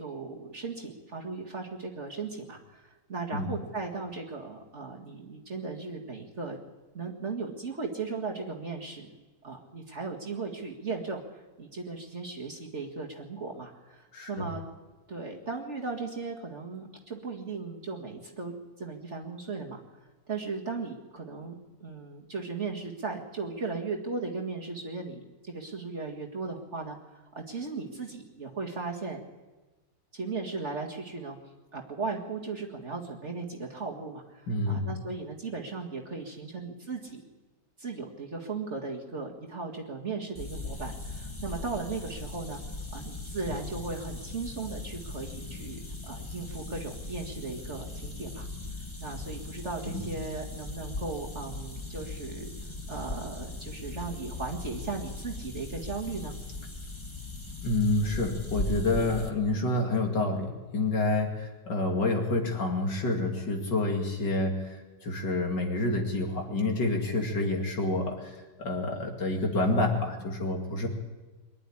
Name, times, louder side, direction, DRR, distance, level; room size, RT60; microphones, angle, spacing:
voice 1, 0.0-6.6 6.9-9.1 9.4-11.2 11.6-14.6 15.1-19.8 20.3-29.2 30.1-31.4 31.7-37.2 37.8-42.6 42.9-48.5 49.0-52.5 52.9-56.3, right 4 dB, 35° right, 0 dB, 2.1 m, -37 dB
voice 2, 14.1-14.5 34.5-34.8 49.9-50.0 57.6-70.9, left 2 dB, 60° left, 2 dB, 3.0 m, -28 dB
sound 1, 40.3-59.3, left 2 dB, 15° left, 1.3 m, -39 dB
23.5 x 11.5 x 9.9 m, 1.2 s
omnidirectional pair, 2.2 m